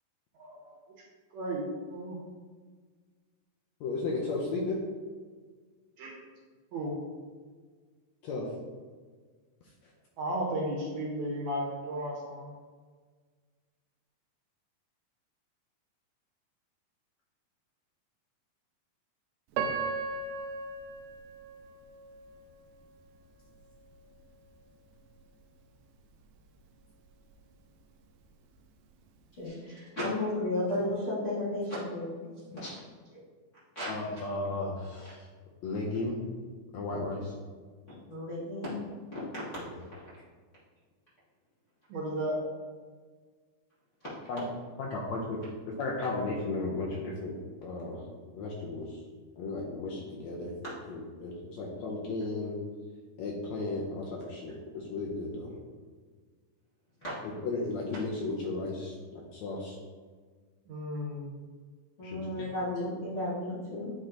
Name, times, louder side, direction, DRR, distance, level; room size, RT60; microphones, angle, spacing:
voice 1, 0.3-0.8 1.3-2.2 6.0-6.1 6.7-7.0 10.2-12.5 41.9-42.4 60.7-61.3, right 1 dB, 65° right, -3 dB, 2.1 m, -34 dB
voice 2, 3.8-4.8 8.2-8.5 32.6-32.8 33.8-35.3 35.6-36.2 36.7-37.3 39.5-39.6 44.3-44.4 44.8-45.4 45.8-48.1 48.3-49.0 49.4-50.5 50.9-52.6 53.2-55.5 57.2-59.8 62.0-62.3, left 3 dB, 75° left, -2 dB, 1.7 m, -35 dB
Piano, 19.5-22.6 23.1-23.2 23.9-24.1, right 4 dB, 90° right, 2.2 m, -36 dB
voice 3, 29.3-32.7 33.7-33.9 38.1-38.8 39.1-39.2 50.6-50.7 57.0-57.1 62.0-63.9, left 1 dB, 35° left, -11 dB, 1.2 m, -33 dB
8.9 x 3.3 x 3.8 m, 1.5 s
omnidirectional pair, 3.7 m